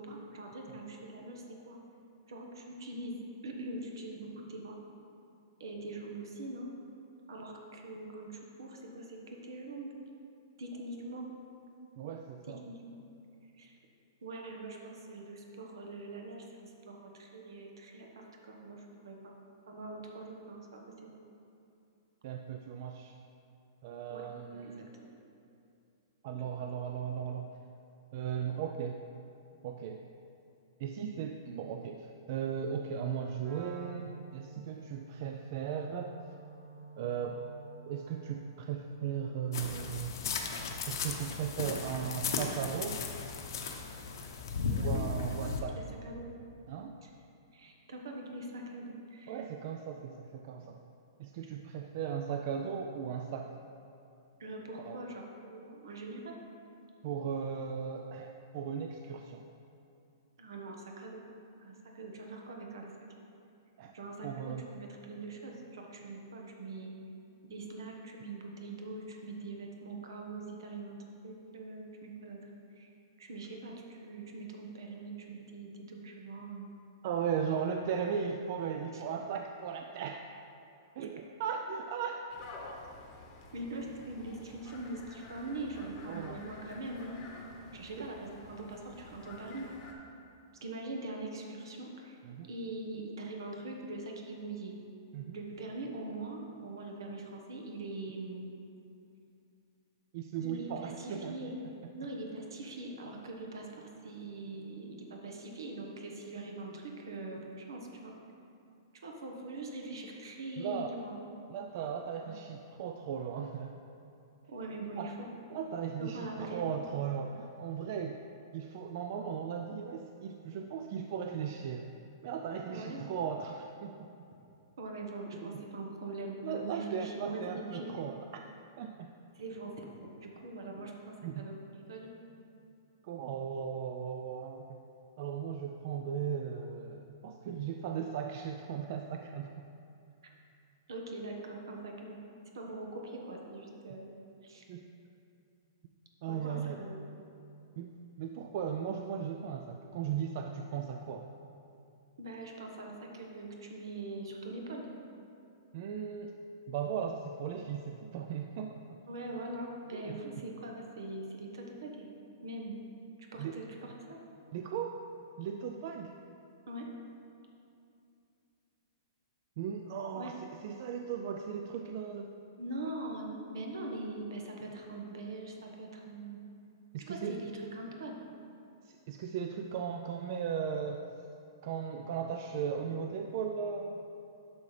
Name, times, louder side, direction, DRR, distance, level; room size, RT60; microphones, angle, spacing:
voice 1, 0.0-1.8 2.3-3.2 3.4-4.8 5.6-6.7 7.3-9.9 10.6-11.2 12.6-13.0 13.6-13.7 14.2-19.3 19.7-21.1 24.1-24.2 24.6-24.7 25.1-25.2 26.3-26.7 44.6-45.1 45.4-45.5 46.0-46.3 47.0-47.1 47.5-49.4 54.4-56.4 60.4-61.2 61.6-62.9 63.9-66.9 67.4-72.4 72.8-72.9 73.2-76.8 78.9-79.0 81.0-81.1 83.5-87.2 87.7-89.7 90.6-92.2 92.5-94.7 95.3-98.5 100.4-101.6 102.0-108.1 108.9-111.2 112.2-112.3 114.5-115.3 116.0-116.6 122.7-123.0 124.8-127.9 129.3-132.1 140.9-142.2 142.5-144.1 144.4-144.6 146.3-147.0 152.2-154.9 159.1-162.0 162.4-162.8 163.3-164.2 166.7-166.9 170.1-170.4 172.6-176.4 177.1-178.1, right 2 dB, 85° right, 1 dB, 1.1 m, -42 dB
voice 2, 12.0-12.6 22.2-23.2 23.8-24.9 26.2-27.5 28.1-29.0 29.6-30.0 30.8-36.2 37.0-37.4 37.9-40.2 40.9-43.0 44.8-45.7 46.7-47.0 49.3-50.8 51.2-53.5 54.8-55.1 57.0-59.4 63.8-63.9 64.2-64.6 77.0-80.2 81.0-82.3 86.1-86.4 88.0-88.1 92.3-92.5 95.1-95.4 100.1-101.5 110.6-110.9 111.5-113.7 115.0-115.1 115.5-118.2 118.5-121.9 122.2-124.1 125.3-125.6 126.4-128.5 128.8-129.1 130.8-130.9 131.2-131.5 133.0-134.7 135.2-139.7 144.7-144.8 146.2-146.8 147.8-151.3 155.7-156.3 156.7-159.0 159.9-160.2 163.4-163.6 164.5-165.0 165.4-166.1 169.6-170.4 170.6-172.3 176.9-177.4 178.8-181.0 181.6-184.0, right 7 dB, 40° right, 4 dB, 0.3 m, -37 dB
Wind instrument woodwind instrument, 33.4-39.8, right 4 dB, 15° right, 1.0 m, -50 dB
sound 1, 39.5-45.6, left 5 dB, 65° left, 0.8 m, -36 dB
sound 2, 82.3-89.9, left 3 dB, 25° left, 0.9 m, -51 dB
11.0 x 5.6 x 3.2 m, 2.7 s
hypercardioid pair, 165°, 2 cm